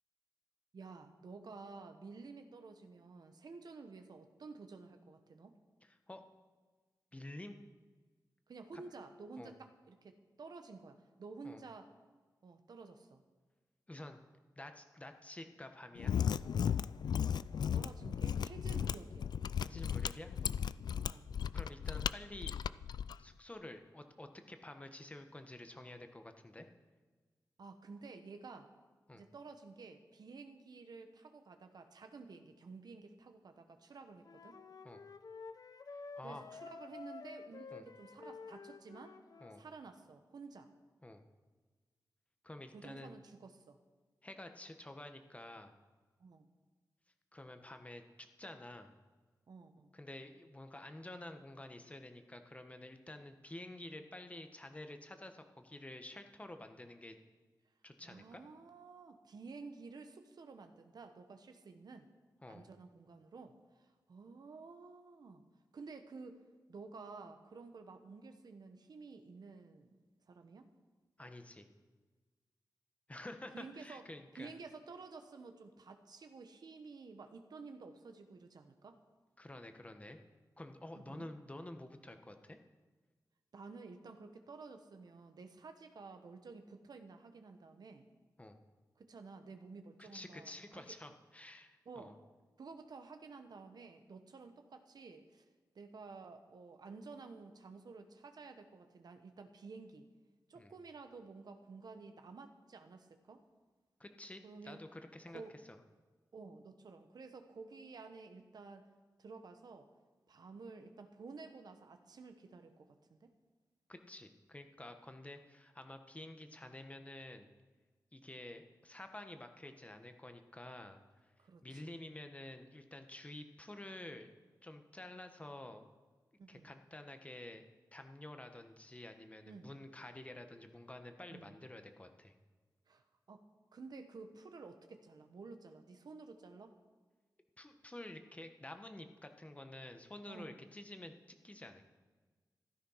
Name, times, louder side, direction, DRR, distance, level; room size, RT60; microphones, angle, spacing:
voice 1, 0.7-5.5 8.5-11.9 12.4-13.2 17.5-19.3 21.0-21.3 27.6-28.7 29.1-34.6 36.2-39.2 39.6-40.7 42.7-43.8 46.2-46.5 49.5-49.9 58.0-62.1 62.5-65.4 65.7-66.4 66.7-69.9 70.3-70.7 73.5-74.0 74.3-79.0 81.0-81.3 83.5-88.1 89.0-91.2 91.8-92.2 92.6-95.5 95.7-100.1 100.5-103.4 104.4-104.8 105.3-105.6 106.3-108.9 109.2-109.9 110.3-113.3 121.4-122.0 126.4-126.7 129.5-129.7 131.3-131.5 132.9-133.4 133.7-136.7 140.3-140.6, right 4 dB, 75° right, 7 dB, 1.3 m, -52 dB
voice 2, 5.8-6.3 7.1-7.6 8.7-8.8 9.4-9.5 11.4-11.6 13.9-14.2 14.6-16.1 19.6-20.3 21.5-22.6 23.2-26.7 29.1-29.2 34.8-35.0 35.9-36.4 37.7-37.8 39.4-39.6 41.0-41.2 42.4-43.2 44.2-45.7 47.3-48.9 49.9-57.2 57.8-58.4 62.4-62.7 71.2-71.7 73.1-74.5 79.4-80.2 80.6-82.6 88.4-88.6 90.0-92.1 100.5-100.7 104.0-105.4 105.7-105.8 113.9-117.5 118.1-121.0 121.6-124.3 124.6-125.9 126.5-127.6 127.9-132.3 137.6-141.1 141.4-141.8, left 1 dB, 20° left, 7 dB, 1.2 m, -50 dB
Mechanisms, 16.0-23.1, left 8 dB, 80° left, 0.3 m, -35 dB
Wind instrument woodwind instrument, 34.2-39.6, left 4 dB, 60° left, 0.8 m, -51 dB
14.5 x 12.5 x 5.7 m, 1.3 s
wide cardioid pair, 100°, 7 cm